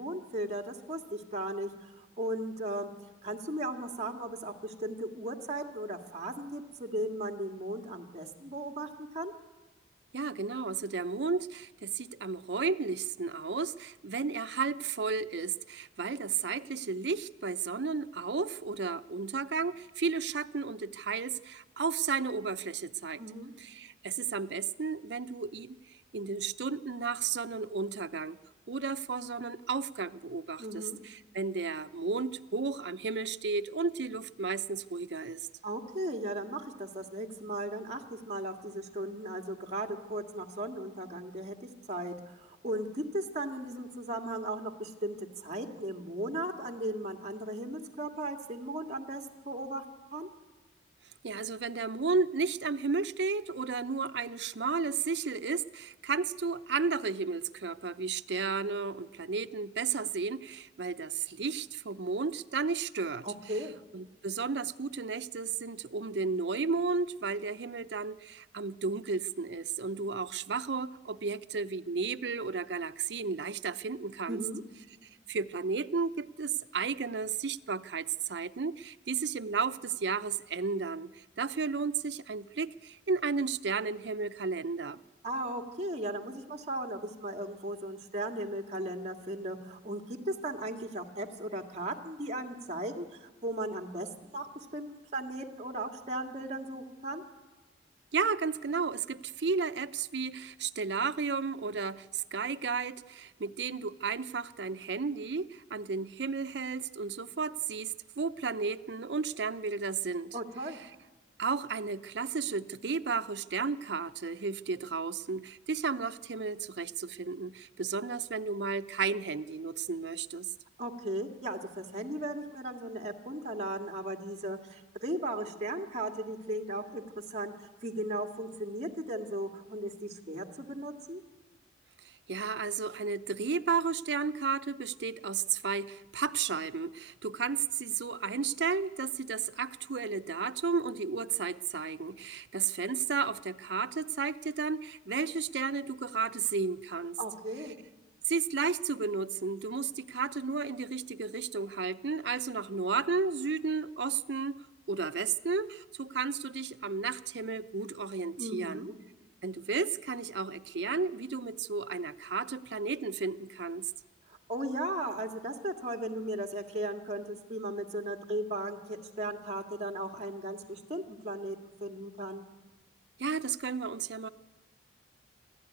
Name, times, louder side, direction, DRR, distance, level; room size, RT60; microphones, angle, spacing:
voice 1, 0.0-2.9 3.2-9.3 23.2-23.5 30.6-31.0 35.6-49.8 50.1-50.3 63.2-63.7 74.3-74.6 85.2-97.2 110.3-110.8 120.8-131.2 147.2-147.8 158.4-158.9 164.3-172.4, right 1 dB, 40° right, 4 dB, 2.0 m, -37 dB
voice 2, 10.1-23.2 23.6-28.4 28.7-35.5 51.2-63.6 63.9-74.4 75.0-85.0 98.1-110.4 111.4-120.5 132.0-147.2 148.3-158.8 159.4-163.9 173.2-174.3, right 5 dB, 70° right, 14 dB, 0.6 m, -33 dB
26.5 x 15.0 x 9.5 m, 1.3 s
head